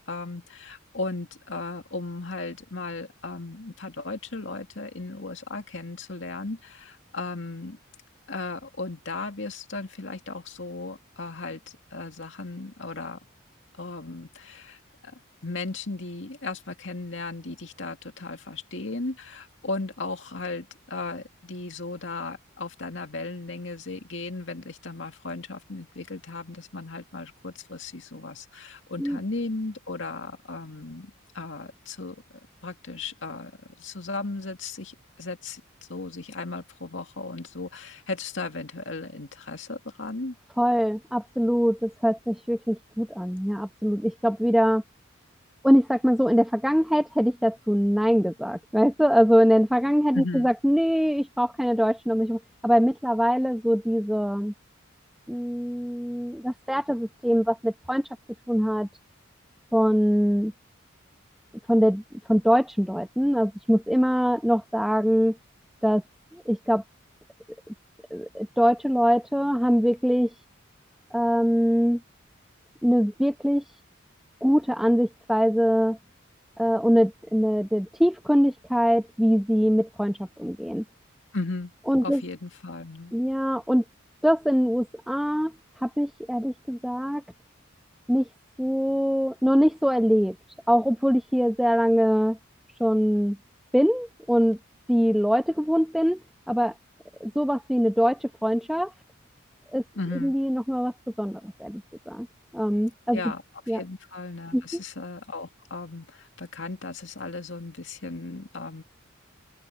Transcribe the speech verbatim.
Ähm, und, äh, um halt mal, ähm, 'n paar deutsche Leute in den U S A kennenzulernen. Ähm, äh, und da wirst du dann vielleicht auch so, äh, halt, äh, Sachen oder, ähm, äh, Menschen, die erst mal kennenlernen, die dich da total verstehen und auch halt, äh, die so da auf deiner Wellenlänge se gehen, wenn sich dann mal Freundschaften entwickelt haben, dass man halt mal kurzfristig so was Mhm. unternimmt oder, ähm, äh, zu äh, praktisch, äh, zusammensetzt sich setzt so sich einmal pro Woche und so. Hättest du da eventuell Interesse dran? Voll, absolut. Das hört sich wirklich gut an. Ja, absolut. Ich glaube wieder und ich sage mal so, in der Vergangenheit hätte ich dazu nein gesagt, weißt du? Also, in der Vergangenheit hätte ich Mhm. gesagt: „Ne, ich brauche keine Deutschen um mich rum.“ Aber mittlerweile so diese hm, das Wertesystem, was mit Freundschaft zu tun hat von von der von deutschen Leuten. Also, ich muss immer noch sagen, dass ich glaube, äh, äh, deutsche Leute haben wirklich, ähm, 'ne wirklich gute Ansichtsweise, äh, und 'ne 'ne 'ne Tiefgründigkeit, wie sie mit Freundschaft umgehen. Mhm. Und Auf das jeden Fall, ne? ja, und das in den U S A habe ich ehrlich gesagt nicht so noch nicht so erlebt, auch obwohl ich hier sehr lange schon bin und die Leute gewohnt bin, aber, äh, so was wie 'ne deutsche Freundschaft ist Mhm. irgendwie noch mal was Besonderes, ehrlich gesagt. Ähm, also Ja, auf ja. jeden Fall, ne? Das Mhm. ist, äh, auch, ähm, bekannt, dass es alle so 'n bisschen, ähm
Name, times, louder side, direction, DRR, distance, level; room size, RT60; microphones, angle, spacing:
voice 1, 0.1-7.8 8.3-11.6 11.9-13.2 13.8-32.2 32.6-33.5 33.8-35.6 35.9-40.4 50.1-50.5 81.3-81.7 82.0-83.2 100.0-100.3 103.1-108.8, left 3 dB, 60° left, 2.4 m, -36 dB
voice 2, 40.6-44.8 45.6-54.5 55.3-58.1 58.5-58.9 59.7-60.5 61.7-65.3 65.8-66.0 66.3-66.8 67.7-67.8 68.1-70.3 71.1-72.0 72.8-73.6 74.4-76.0 76.6-80.8 81.9-82.2 83.1-83.8 84.2-87.2 88.1-88.3 88.6-90.4 90.7-92.4 92.8-93.4 93.7-94.6 94.9-96.2 96.5-96.7 97.2-98.9 99.7-99.8 100.2-100.9 101.2-102.3 102.5-103.2 103.7-103.8 104.5-104.8, equal, ahead, 1.2 m, -23 dB
open air
head